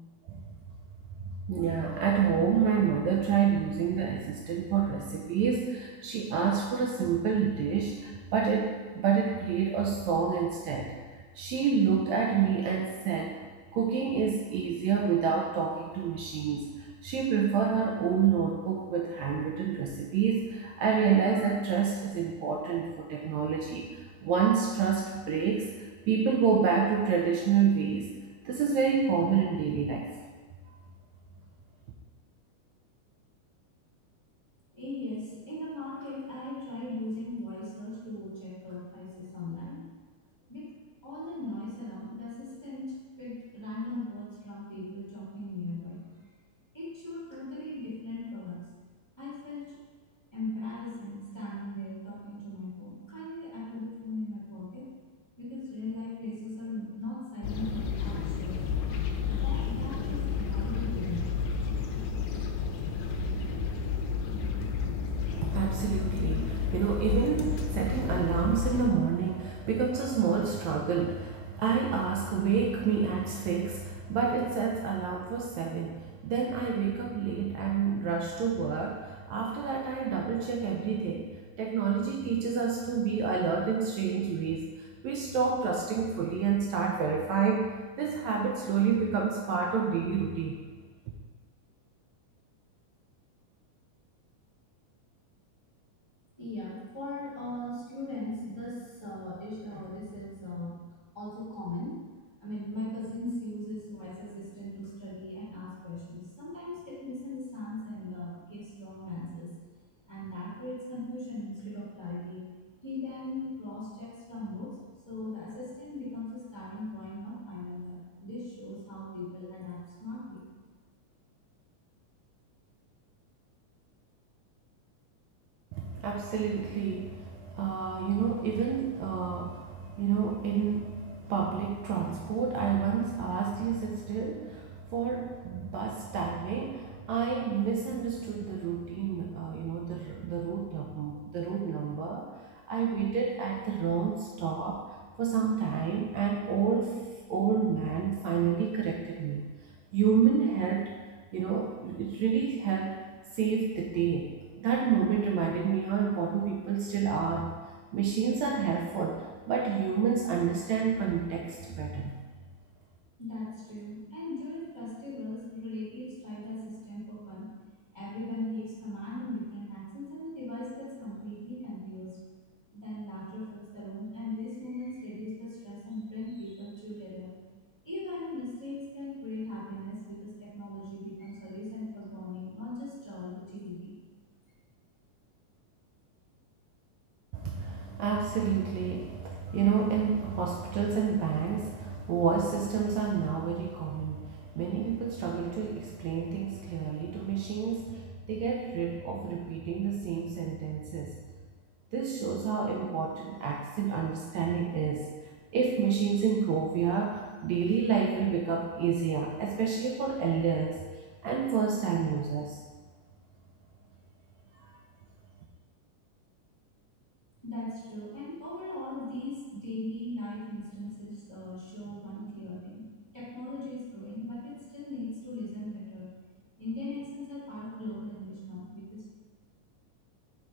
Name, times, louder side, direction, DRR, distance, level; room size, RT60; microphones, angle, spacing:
voice 1, 1.2-10.9 11.3-13.4 13.7-28.1 28.4-30.1 65.3-81.3 81.6-87.7 88.0-90.6 125.7-142.3 142.7-144.8 145.2-146.9 147.3-149.4 149.9-150.9 151.3-153.0 153.3-154.3 154.6-157.5 157.9-162.1 187.3-201.2 201.9-205.1 205.5-210.8 211.2-212.6, right 7 dB, 80° right, 0 dB, 1.7 m, -29 dB
voice 2, 34.7-39.8 40.5-40.6 41.0-46.0 46.7-48.6 49.2-49.8 50.3-54.9 55.4-58.6 59.3-61.3 96.4-100.8 101.1-102.0 102.4-109.5 110.1-112.4 112.8-114.8 115.1-120.4 163.2-167.5 167.9-172.2 172.7-177.3 177.8-184.0 217.4-222.9 223.1-226.1 226.6-229.1, left 1 dB, 20° left, -8 dB, 0.6 m, -39 dB
sound 1, 57.4-68.9, left 6 dB, 80° left, 1.6 m, -31 dB
5.3 x 4.4 x 4.7 m, 1.5 s
omnidirectional pair, 3.7 m